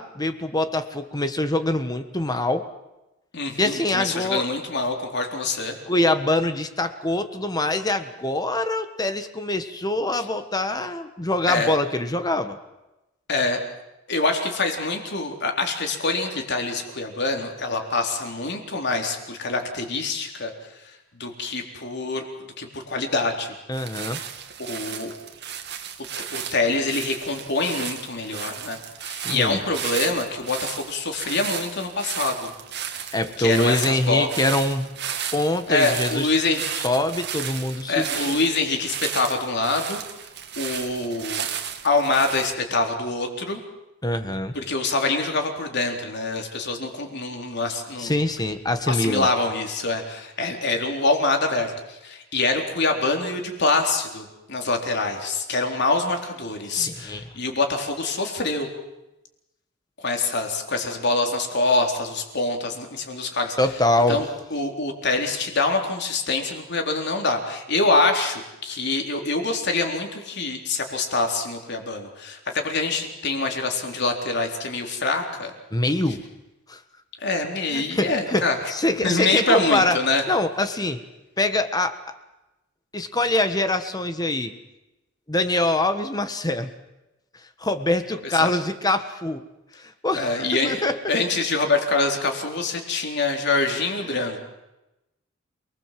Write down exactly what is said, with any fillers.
veio pro Botafogo, começou jogando muito mal. Uhum, e assim, começou agora, jogando muito mal, concordo com você. Cuiabano destacou tudo mais, e agora o Telles começou a voltar a jogar é, a bola que ele jogava. É, eu acho que faz muito... Acho que a escolha entre Telles e Cuiabano, ela passa muito mais por característica do que por, do que por qualidade. Uhum. O... O, o Telles, ele recompõe muito melhor, né? E é um problema que o Botafogo sofria muito ano passado. É, porque o Luiz Henrique era um ponta, é, Jesus o Luiz Henrique sobe, todo mundo é, o Luiz Henrique espetava de um lado, o Almada espetava do outro, uhum. porque o Savarino jogava por dentro, né? As pessoas não, não, não, não sim, sim. assimilavam isso. É. Era o Almada aberto. E era o Cuiabano e o de Plácido nas laterais, que eram maus marcadores. Sim. E o Botafogo sofreu com essas, com essas bolas nas costas, os pontas em cima dos caras. Total. Então, o, o Telles te dá uma consistência que o Cuiabano não dá. Eu acho que... Eu, eu gostaria muito que se apostasse no Cuiabano. Até porque a gente tem uma geração de laterais que é meio fraca. Meio? É, meio. É, cara. Você quer, você meio pra comparar, muito, né? Não, assim, pega a... Escolhe as gerações aí. Daniel Alves, Marcelo. Roberto Carlos e Cafu. É, e antes de Roberto Carlos e Cafu, você tinha Jorginho e Branco.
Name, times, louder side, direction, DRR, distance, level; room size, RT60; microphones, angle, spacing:
voice 1, 0.0-2.7 3.6-4.5 5.9-12.6 23.7-24.2 29.2-29.6 33.1-34.9 35.3-36.3 36.8-38.4 44.0-44.5 48.0-49.3 56.7-57.3 63.6-64.2 75.7-76.2 76.7-76.8 77.7-80.0 80.3-81.0 81.4-82.0 82.9-84.5 85.3-86.7 87.6-89.4 90.0-90.9 94.1-94.4, left 1 dB, 20° left, 9 dB, 1.4 m, -24 dB
voice 2, 3.3-5.8 11.5-11.7 13.3-13.6 14.1-20.5 21.2-23.5 24.6-25.1 26.3-32.5 33.4-34.3 35.7-36.7 37.9-40.0 40.6-41.5 41.8-43.6 44.5-48.2 48.9-58.7 60.0-63.6 64.1-75.5 77.2-78.6 79.0-80.2 88.2-88.5 90.2-90.8 91.1-94.4, left 3 dB, 55° left, 3 dB, 4.0 m, -25 dB
sound 1, 23.7-42.5, right 9 dB, 55° right, 2.1 m, -34 dB
28.0 x 20.5 x 7.6 m, 0.96 s
head